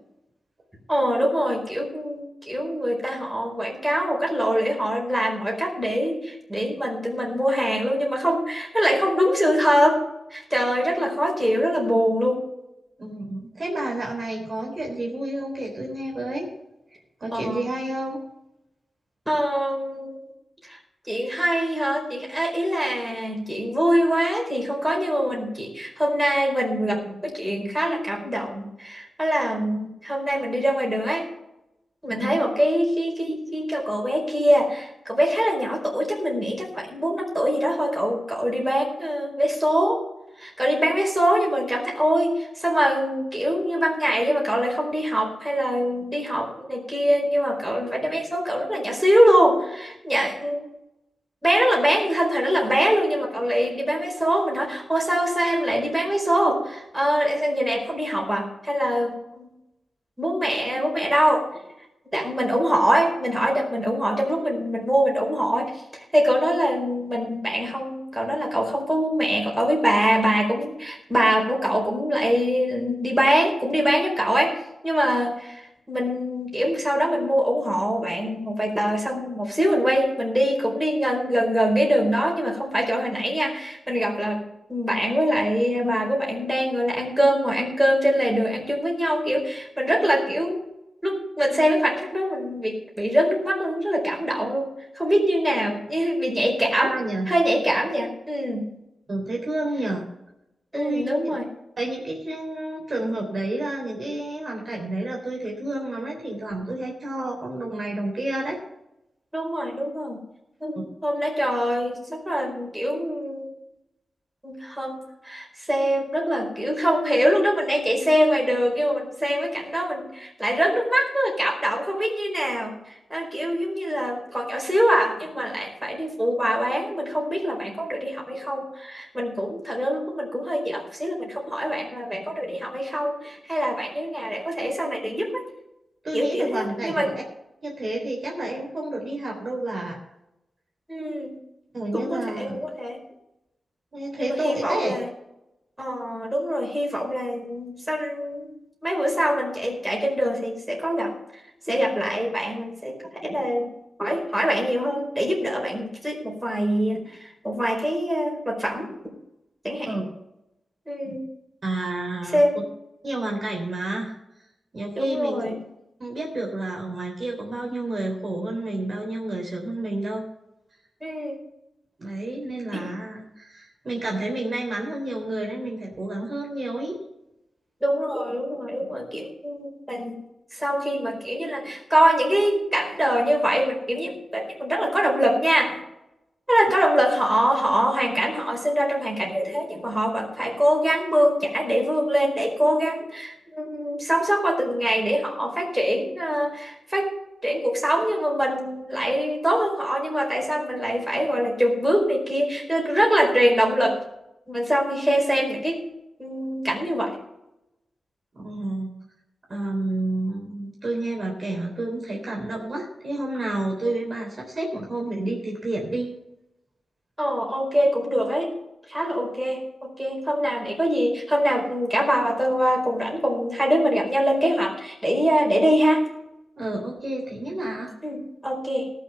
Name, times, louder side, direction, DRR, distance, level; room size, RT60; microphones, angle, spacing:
voice 1, 0.9-10.0 10.3-12.4 17.3-17.6 19.3-20.2 20.6-20.8 21.1-31.3 32.0-40.0 40.4-50.7 51.4-59.5 60.2-61.6 62.1-65.8 66.1-74.6 74.8-90.6 91.0-96.9 97.3-98.7 100.7-101.5 109.3-110.2 110.6-113.5 114.4-135.5 136.1-137.1 140.9-141.4 141.9-143.0 144.2-145.1 145.8-148.5 148.8-151.1 151.7-153.0 153.2-153.7 154.0-158.9 159.6-159.9 160.9-161.2 162.3-162.6 165.0-165.6 171.0-171.4 172.7-172.9 177.8-180.2 180.5-185.8 186.5-197.1 197.4-204.0 204.5-205.8 206.2-207.2 217.2-218.5 218.9-226.1 228.0-228.9, equal, 5° right, -2 dB, 4.7 m, -24 dB
voice 2, 13.0-16.5 17.2-18.2 32.1-32.4 96.8-97.3 99.1-100.1 100.7-101.3 101.8-108.6 136.0-137.2 137.6-140.0 141.7-142.6 143.9-144.9 159.8-160.1 161.0-161.1 161.6-162.4 163.0-164.1 164.7-165.6 166.0-170.2 172.0-177.0 208.3-208.9 209.5-216.1 226.6-227.9, right 2 dB, 40° right, -1 dB, 3.5 m, -30 dB
18.5 x 6.6 x 5.7 m, 0.87 s
wide cardioid pair, 120°, 0 cm